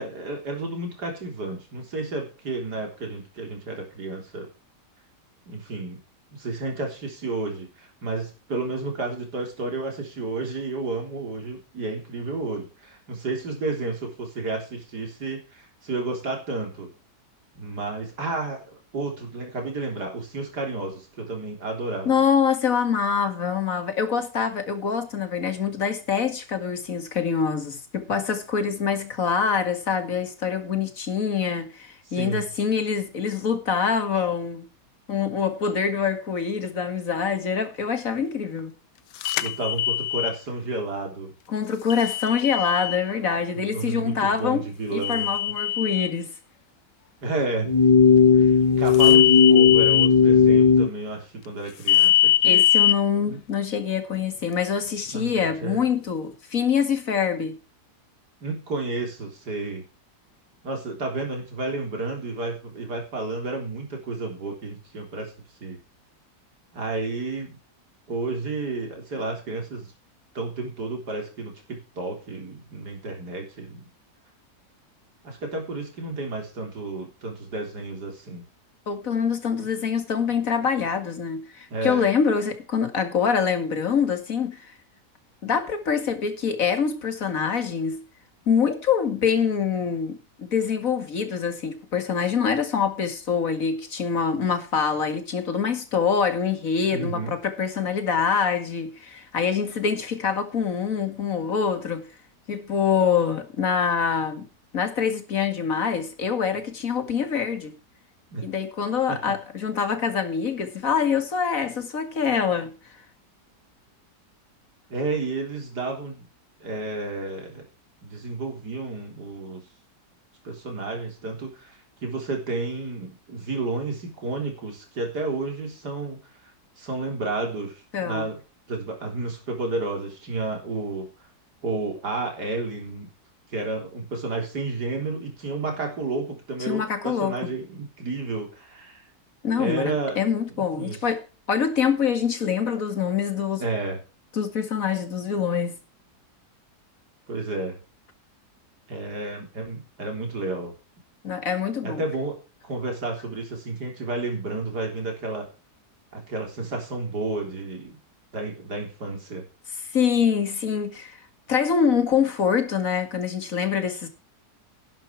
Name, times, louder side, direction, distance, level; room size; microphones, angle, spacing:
voice 1, 0.0-4.5 5.5-6.0 6.3-16.9 17.6-18.7 18.9-22.1 32.1-32.5 39.4-41.3 43.5-45.3 47.2-47.7 48.4-52.6 53.3-53.4 55.1-55.8 58.4-59.8 60.6-65.3 65.6-65.8 66.7-67.6 68.1-69.9 70.3-73.8 75.2-78.4 81.7-82.0 96.9-97.3 108.3-108.4 109.1-109.2 114.9-116.2 116.6-117.6 118.0-119.6 120.4-126.2 126.8-128.4 128.7-131.1 131.6-133.1 133.5-139.1 139.6-140.2 140.8-141.0 143.6-144.0 147.3-147.8 148.9-150.7 151.8-152.4 152.6-155.5 156.1-158.0 158.3-159.4, right 3 dB, 70° right, 4.3 m, -31 dB
voice 2, 22.1-34.7 35.1-38.7 41.5-44.6 44.9-46.3 52.4-57.6 78.9-84.7 85.4-88.0 88.5-102.1 102.5-104.5 104.7-107.8 108.4-112.7 127.9-128.3 136.7-137.5 139.4-143.6 144.4-145.7 151.2-152.0 159.9-161.1 161.5-164.1, left 6 dB, 55° left, 2.3 m, -25 dB
sound 1, 39.2-40.3 41.9-43.0 45.0-46.1 48.9-50.1 51.9-52.9, left 13 dB, 85° left, 1.4 m, -21 dB
sound 2, 47.6-50.9, left 6 dB, 35° left, 0.5 m, -16 dB
11.0 x 11.0 x 4.6 m
omnidirectional pair, 1.8 m